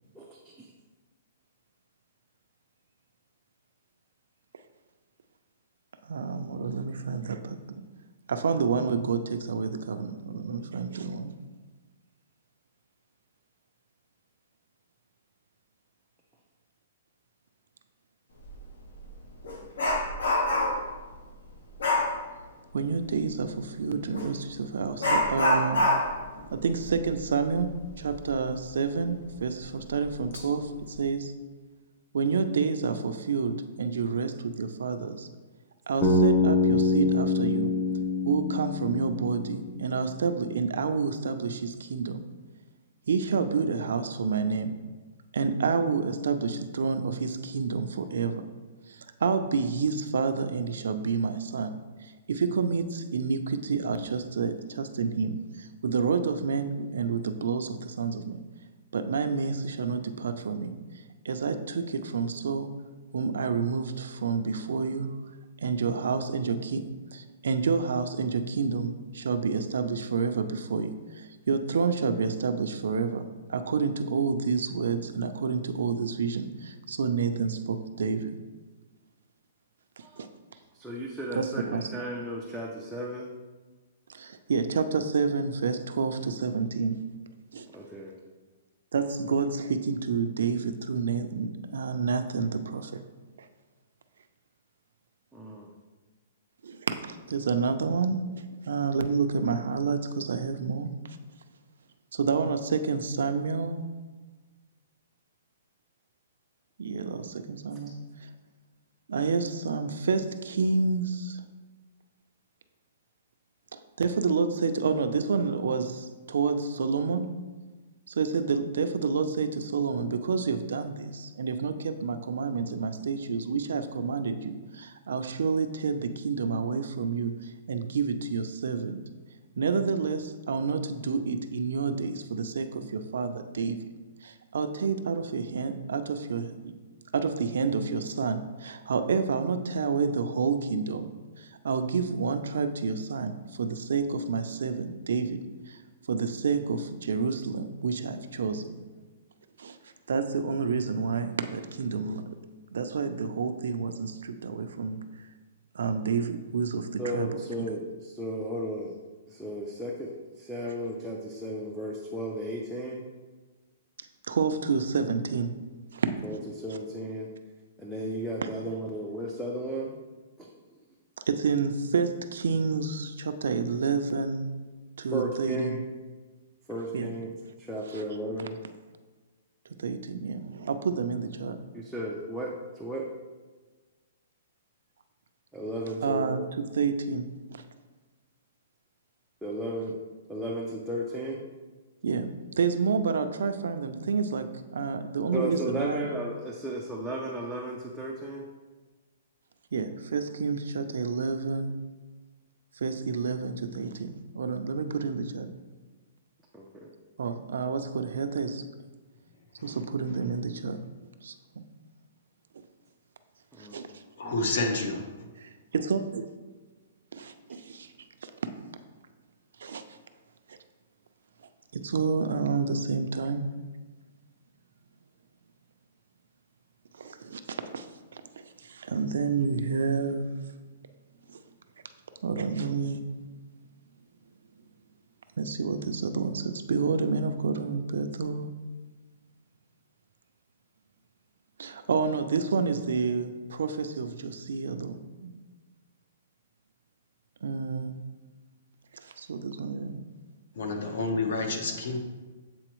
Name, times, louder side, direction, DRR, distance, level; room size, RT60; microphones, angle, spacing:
voice 1, 0.1-0.7 80.0-80.2 80.7-83.3 87.7-88.2 95.3-95.7 107.8-107.9 157.0-158.9 159.3-163.0 166.2-167.3 167.8-170.0 170.4-170.5 175.1-175.8 176.7-177.3 177.6-178.6 181.7-183.1 185.5-186.3 189.4-190.0 190.3-191.4 195.3-198.5 206.5-206.9 213.5-213.8 214.2-214.5, right 1 dB, ahead, -5 dB, 0.4 m, -35 dB
voice 2, 6.0-7.6 8.3-11.3 22.7-25.8 26.5-31.3 32.1-35.3 35.9-37.7 38.2-42.2 43.1-44.8 45.3-48.5 48.9-58.4 58.9-62.7 63.1-65.1 65.6-66.8 67.1-78.4 80.2-80.3 81.3-81.9 84.1-87.0 87.5-87.7 88.9-93.0 93.4-93.5 96.6-98.2 98.6-101.0 102.1-103.8 106.8-108.3 109.1-111.4 114.0-117.3 118.1-129.0 129.6-133.8 134.2-136.7 137.1-141.1 141.4-145.8 146.1-148.8 149.6-149.8 150.1-155.0 155.7-157.4 164.3-165.5 165.9-166.2 171.3-174.5 175.0-175.8 176.9-177.1 177.9-178.1 179.7-181.6 185.9-187.6 192.0-192.3 192.6-196.1 199.7-201.7 202.8-205.5 207.2-208.7 209.6-210.8 211.2-211.6 213.6-214.0 215.4-216.3 217.1-217.9 218.2-218.3 218.6-218.7 219.6-219.8 220.5-220.6 221.7-223.5 227.0-227.9 228.1-228.2 228.6-230.3 231.3-231.4 232.2-233.1 235.4-238.5 241.6-245.4 247.4-247.9 248.9-250.0, right 5 dB, 80° right, 9 dB, 0.5 m, -29 dB
Dog, 18.4-18.6 19.0-20.9 21.8-22.2 24.1-24.3 25.0-28.3 28.6-28.7 29.2-29.3 30.0-30.4 30.8-31.0, left 1 dB, 75° left, 1.1 m, -26 dB
Bass guitar, 36.0-40.1, left 2 dB, 20° left, 0.8 m, -25 dB
voice 3, 214.2-215.1 250.6-252.0, left 3 dB, 60° left, 4 dB, 0.9 m, -29 dB
7.8 x 4.1 x 3.0 m, 1.3 s
hypercardioid pair, 180°, 0 cm